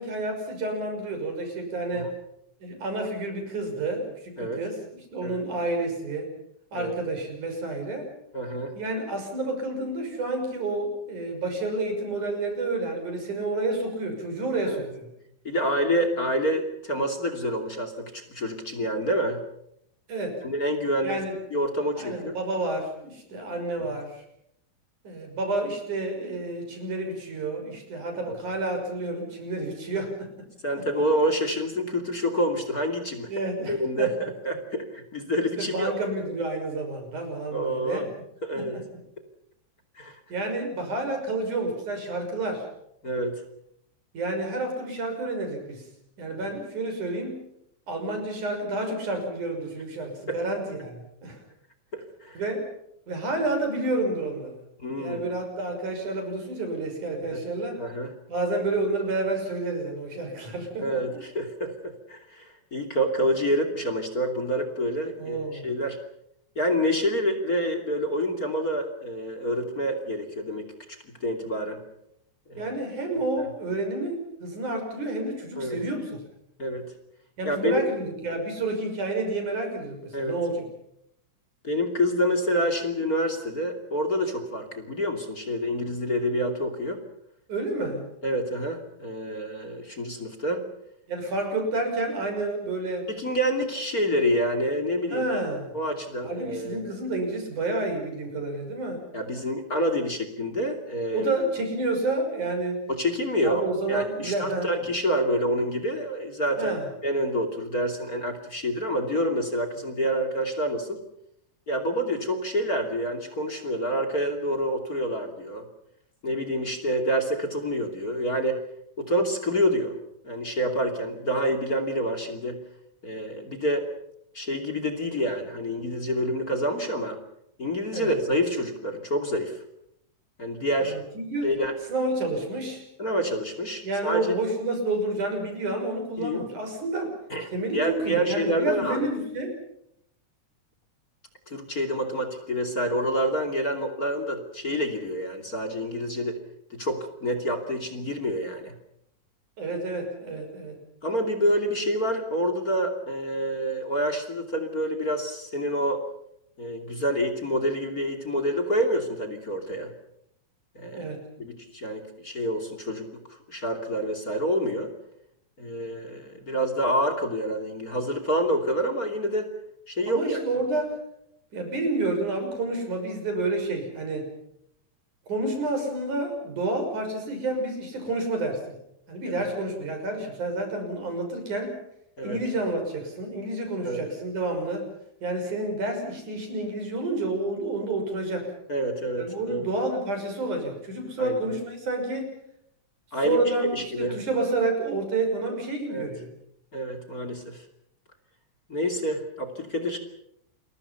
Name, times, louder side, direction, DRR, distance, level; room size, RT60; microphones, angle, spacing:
voice 1, 0.0-2.1 2.6-4.8 5.1-6.3 6.7-8.1 8.8-15.0 20.1-20.4 21.0-21.3 22.0-24.2 25.0-30.3 33.3-34.1 35.6-38.1 38.6-38.8 40.3-42.6 44.1-45.8 46.2-47.4 47.9-51.4 52.4-52.7 53.1-54.7 55.0-57.8 58.3-61.2 65.2-65.7 72.6-76.2 77.4-80.7 87.5-88.0 91.1-93.1 95.1-95.8 96.2-99.0 101.1-102.8 103.4-104.7 106.6-106.9 127.9-128.2 130.8-131.5 131.9-132.8 133.8-137.1 137.5-139.6 149.6-150.8 160.9-161.2 170.1-171.0 171.5-174.3 175.3-178.8 179.1-181.8 182.2-184.9 185.2-188.5 189.2-192.4 193.2-196.3, right 2 dB, 80° right, 4 dB, 7.6 m, -29 dB
voice 2, 8.3-8.7 14.7-14.8 15.4-19.4 20.4-21.2 21.5-22.4 23.8-23.9 28.3-28.4 30.6-33.3 33.7-35.9 37.5-38.1 38.4-38.8 40.0-40.1 43.0-43.4 46.3-46.4 50.3-50.4 51.9-52.4 54.8-55.2 57.3-57.4 57.8-58.1 60.8-66.0 66.6-70.7 71.2-71.8 72.5-72.7 75.6-75.8 76.6-76.9 77.4-77.8 80.1-80.4 81.6-87.0 88.2-90.6 93.1-95.3 95.7-96.8 99.1-101.3 102.9-111.0 111.7-115.7 116.2-118.6 119.0-120.0 120.2-122.6 123.0-123.9 124.3-127.2 127.6-129.6 130.4-131.0 131.4-131.7 133.0-134.3 136.2-136.4 137.3-139.1 141.5-146.4 146.7-148.8 151.0-156.0 156.6-159.9 160.7-161.1 161.4-164.9 165.6-169.5 169.9-170.4 182.2-182.4 183.8-184.0 188.7-189.7 191.2-191.4 193.1-193.4 193.7-194.2 195.9-196.1 196.7-197.6 198.7-200.0, equal, 30° left, 7 dB, 3.0 m, -27 dB
29.5 x 23.0 x 5.8 m, 0.75 s
omnidirectional pair, 3.5 m